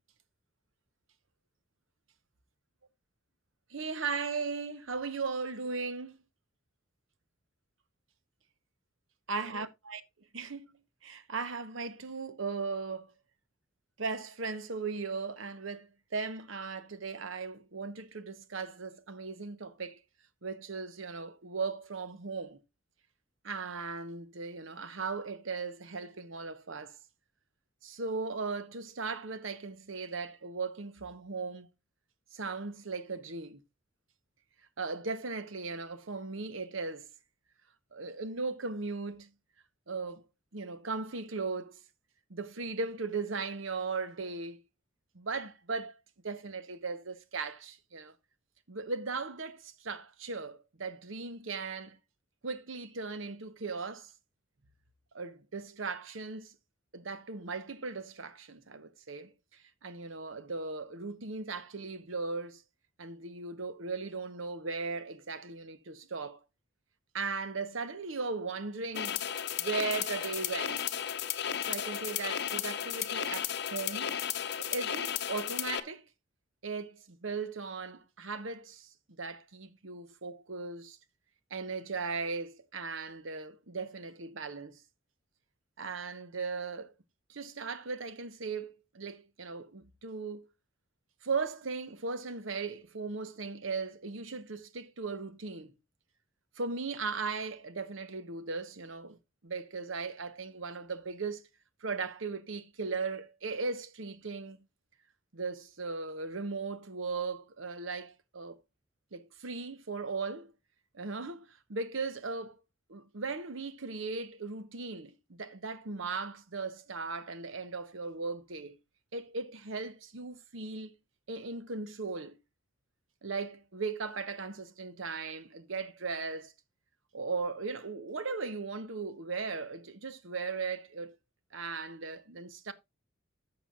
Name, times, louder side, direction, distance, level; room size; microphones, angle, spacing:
voice 1, 3.7-6.2 9.3-10.0 10.3-10.7 11.0-13.1 14.0-20.0 20.4-22.6 23.4-27.0 27.8-31.7 32.3-33.6 34.8-37.1 37.9-39.3 39.9-40.2 40.5-41.8 42.3-44.6 45.1-46.0 46.2-48.1 48.7-52.0 52.4-54.1 55.1-56.5 56.9-62.6 63.0-66.4 67.1-69.2 69.6-70.9 71.6-74.1 74.6-76.0 76.6-78.9 79.2-81.0 81.5-84.8 85.8-86.9 87.3-90.5 91.2-95.7 96.6-99.2 99.4-101.5 101.8-104.6 105.3-108.6 109.1-110.5 110.9-112.6 112.9-118.8 119.1-120.9 121.3-122.4 123.2-126.5 127.1-131.2 131.5-132.7, right 4 dB, 75° right, 1.0 m, -37 dB
sound 1, 68.9-75.8, left 9 dB, 55° left, 0.7 m, -34 dB
11.5 x 6.9 x 2.4 m
head